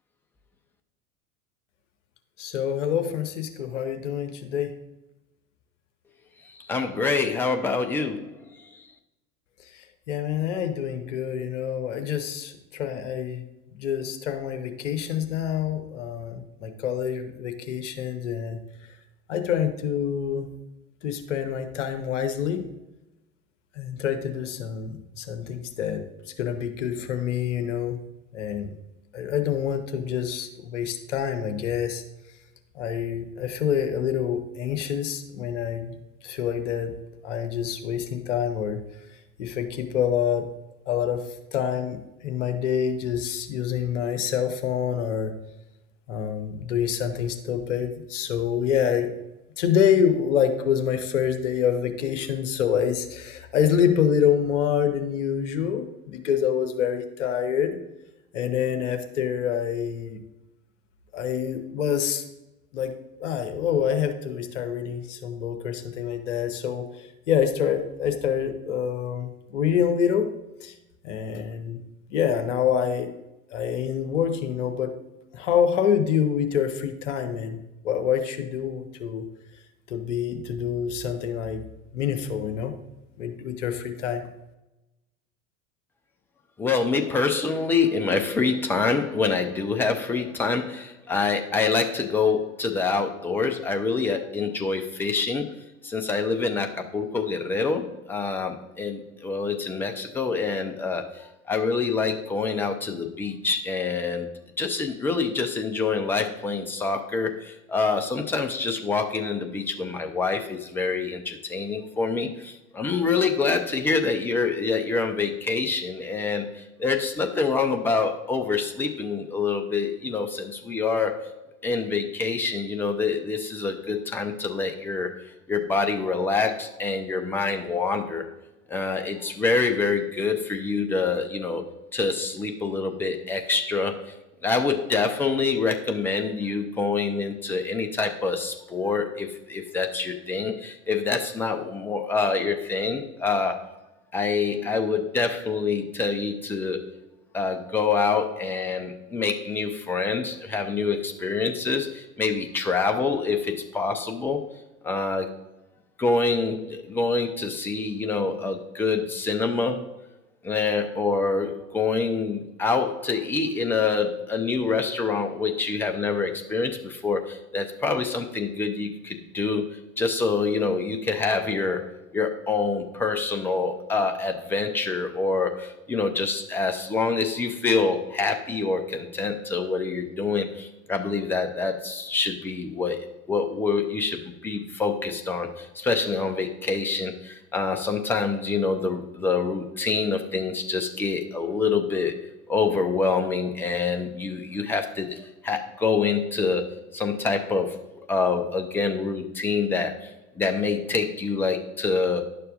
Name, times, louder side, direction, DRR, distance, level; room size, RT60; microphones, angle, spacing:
voice 1, 2.4-4.7 9.6-13.4 13.7-18.6 19.3-20.5 21.0-22.6 23.8-28.0 28.3-28.7 29.1-32.0 32.7-36.9 37.2-38.8 39.4-40.5 40.9-41.2 41.5-45.3 46.1-49.1 49.6-57.7 58.3-60.2 61.1-62.2 62.7-62.9 63.2-70.3 70.6-70.8 71.0-71.8 72.1-73.1 73.5-74.9 75.3-79.3 79.9-81.6 81.9-82.7 83.2-84.2, left 8 dB, 60° left, 8 dB, 0.9 m, -26 dB
voice 2, 6.5-8.4 8.7-8.8 86.6-95.5 95.8-104.3 104.6-125.1 125.5-128.2 128.7-131.6 131.9-134.1 134.4-143.7 144.1-146.9 147.3-154.4 154.8-155.3 156.0-159.9 160.4-192.2 192.5-197.8 198.1-202.2, left 4 dB, 5° left, 5 dB, 0.4 m, -26 dB
10.5 x 6.7 x 2.5 m, 0.97 s
figure-of-eight pair, 85°, 41 cm